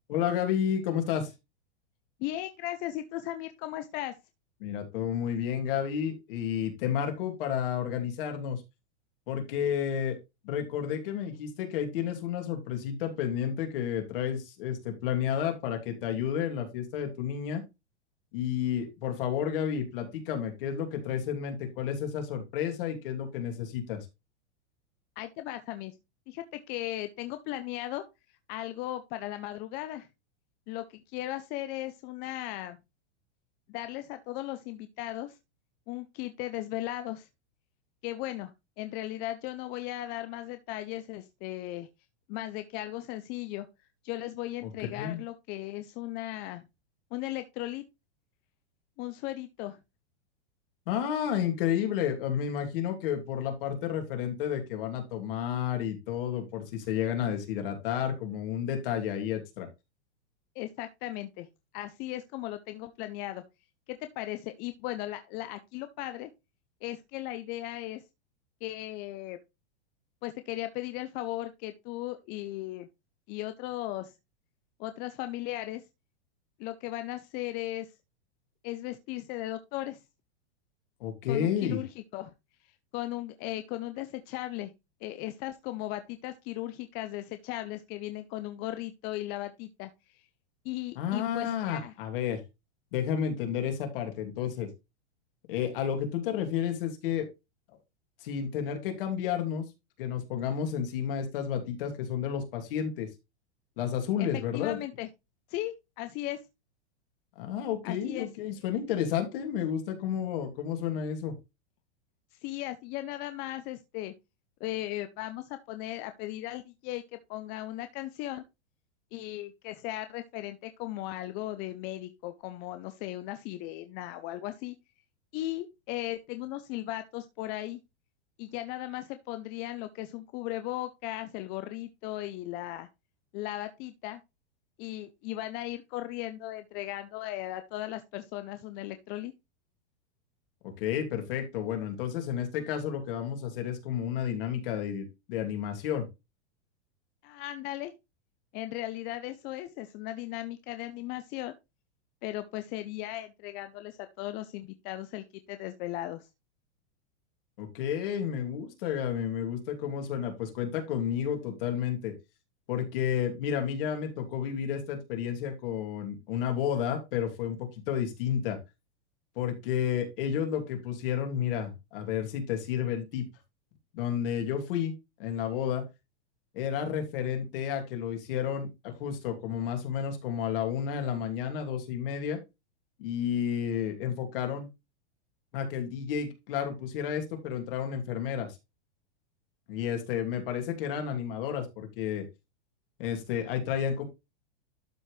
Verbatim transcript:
Hola Gaby, ¿cómo estás? Bien, gracias. ¿Y tú, Samir, cómo estás? Mira, todo muy bien Gaby y te marco para organizarnos porque recordé que me dijiste que ahí tienes una sorpresita pendiente que traes este, planeada para que te ayude en la fiesta de tu niña y por favor Gaby, platícame, ¿qué es lo que traes en mente? ¿Cuál es esa sorpresa y qué es lo que necesitas? Ahí te vas, Samir. Fíjate que tengo planeado algo para la madrugada. Lo que quiero hacer es una, darles a todos los invitados un kit de desvelados. Que bueno, en realidad yo no voy a dar más detalles, este, más de que algo sencillo. Yo les voy a Ok, entregar lo que es una, un electrolit, un suerito. ah, increíble. Ah, me imagino que por la parte referente de que van a tomar y todo, por si se llegan a deshidratar, como un detalle ahí extra. Exactamente, así es como lo tengo planeado. ¿Qué te parece? Y bueno, la, la- aquí lo padre es que la idea es que, pues te quería pedir el favor que tú y, y otros, otras familiares lo que van a hacer es, es vestirse de doctores Ok. con un quirúrgico, con un, eh, con un desechable. Eh, estas como batitas quirúrgicas desechables que vienen con un gorrito y la batita. Y, y pues Ah, ya. a ver, déjame entender esa parte. Entonces, eh, a lo que tú te refieres es que sin tener que cambiarnos, que nos pongamos encima estas batitas que son de los pacientes, las azules, ¿verdad? Efectivamente, sí, así es, Ah, ok, así ok. es. Suena interesante. Me gusta cómo, cómo suena eso. Sí, así ya nada más, este, eh, vamos a poner, a pedir al D J que ponga una canción y que sea referente como algo de médico, como, no sé, una sirena o algo así. Y eh, tengo unos silbatos por ahí y ya nada más se pondrían lo que es un cubrebocas, el gorrito y la, la batita y, y van a ir corriendo entregando eh, a todas las personas un electrolit. Ok, perfecto. Bueno, entonces en este caso lo que vamos a hacer es como una dinámica de, de animación. Ándale, en realidad eso es, es una dinámica de animación, pero pues sería entregándoles a todos los invitados el kit de desvelados. Ok, me gusta, Gaby, me gusta cómo suena. Pues cuenta conmigo totalmente. Porque, mira, a mí ya me tocó vivir esta experiencia con una boda, pero fue un poquito distinta. Porque ellos lo que pusieron, mira, a ver si te sirve el tip. Donde yo fui en la boda, era referente a que lo hicieron justo como más o menos como a la una de la mañana, doce y media, y enfocaron a que el D J, claro, pusiera esto, pero entraron enfermeras. Y este, me parece que eran animadoras porque este, ahí traían co-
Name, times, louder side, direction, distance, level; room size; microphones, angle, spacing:
voice 1, 0.1-1.3 4.6-8.6 9.3-10.2 10.4-17.6 18.3-24.0 44.6-45.2 50.9-59.7 81.0-81.8 91.0-92.4 92.9-94.7 95.5-97.3 98.2-99.7 100.0-103.1 103.8-104.8 107.4-111.4 140.6-146.1 157.6-162.1 162.7-168.6 169.4-173.3 173.9-174.9 175.2-175.8 176.5-182.4 183.0-184.7 185.5-188.5 189.7-192.2 193.0-194.0, left 9 dB, 55° left, 2.9 m, -31 dB
voice 2, 2.2-4.1 25.2-26.0 26.3-28.0 28.5-30.1 30.7-32.8 33.7-35.4 35.9-37.3 38.0-41.9 42.3-43.7 44.0-46.7 47.1-47.8 49.0-49.8 60.6-61.5 61.7-63.4 63.9-66.3 66.8-68.0 68.6-69.4 70.2-72.9 73.3-74.1 74.8-75.8 76.6-77.9 78.6-80.0 81.3-82.3 82.9-84.7 85.0-90.3 90.6-91.9 104.2-104.3 104.5-105.1 105.5-106.4 107.8-108.3 112.3-114.1 114.6-118.4 119.1-124.8 125.3-127.8 128.4-132.9 133.3-134.2 134.8-139.3 147.2-147.9 148.5-151.5 152.2-156.3, left 15 dB, 30° left, 0.6 m, -37 dB
12.0 x 4.5 x 3.2 m
supercardioid pair, 150°, 33 cm